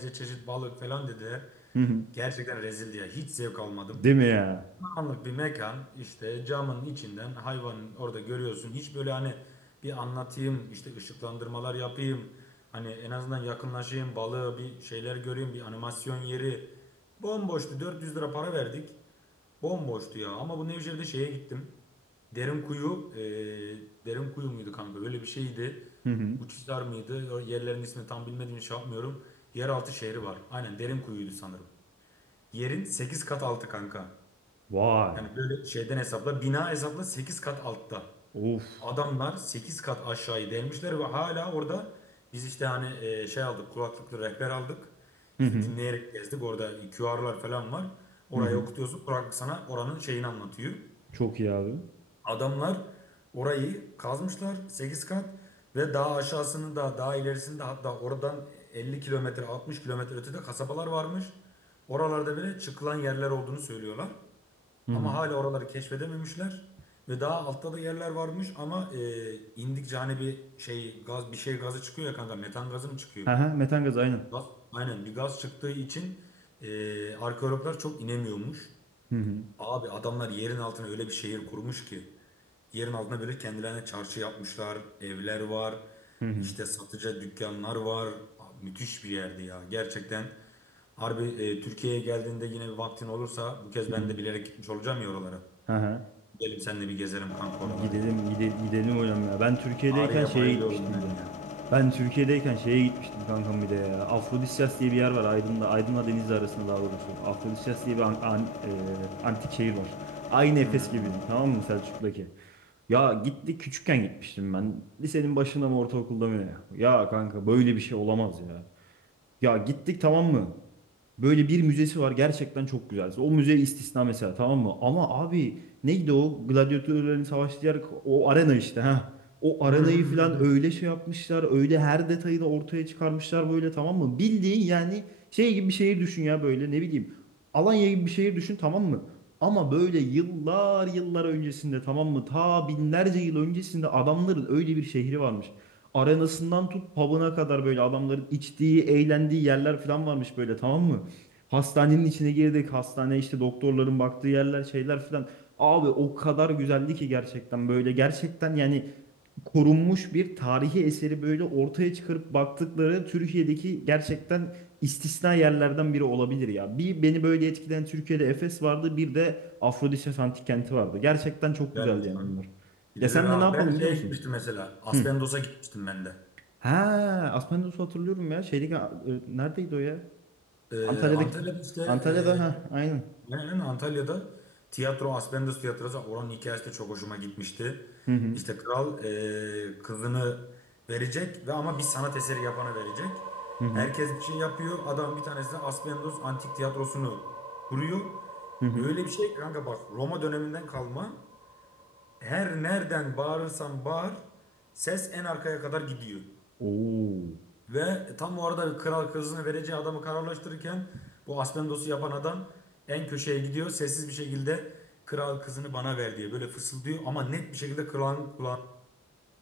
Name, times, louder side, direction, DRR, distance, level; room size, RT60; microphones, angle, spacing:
voice 1, 0.0-1.6 2.2-4.0 4.8-9.6 9.8-16.7 17.2-18.9 19.6-21.7 22.3-25.8 26.4-31.7 32.5-34.1 35.1-38.1 38.8-41.9 42.3-44.9 45.4-48.0 48.3-50.8 52.2-52.9 53.3-61.3 61.9-64.2 64.9-66.6 67.1-73.3 74.3-74.4 74.7-78.7 79.6-82.1 82.7-90.5 91.0-95.4 96.4-98.2 99.9-101.4 110.6-111.2 129.7-130.5 171.7-172.3 173.0-176.2 180.7-182.5 183.2-184.3 184.7-190.4 190.9-193.2 193.7-197.2 197.7-198.1 198.8-201.2 202.2-204.2 204.8-206.3 207.7-212.6 212.9-218.6, left 1 dB, 10° left, 8 dB, 0.9 m, -34 dB
voice 2, 4.0-4.6 26.1-26.4 34.7-35.2 38.3-38.8 45.4-45.7 48.3-48.7 51.2-51.8 64.9-65.2 73.3-74.2 79.1-79.4 86.2-86.5 94.0-94.1 95.7-96.0 97.6-100.6 100.9-101.1 101.7-109.9 110.3-112.3 112.9-118.6 119.4-120.5 121.2-125.5 125.8-129.0 129.4-135.0 135.3-137.0 137.5-139.0 139.4-145.5 145.9-151.0 151.5-155.2 155.6-158.8 159.5-164.5 164.8-172.4 173.0-174.0 174.9-175.1 176.6-180.0 180.8-181.3 181.9-183.0 188.1-188.4 193.6-193.9 198.6-198.9 206.6-207.4, right 4 dB, 45° right, 13 dB, 0.5 m, -26 dB
sound 1, 97.3-112.0, left 5 dB, 35° left, 0.5 m, -39 dB
sound 2, 191.6-203.4, right 1 dB, 25° right, 1.7 m, -41 dB
14.0 x 5.2 x 6.5 m, 0.77 s
head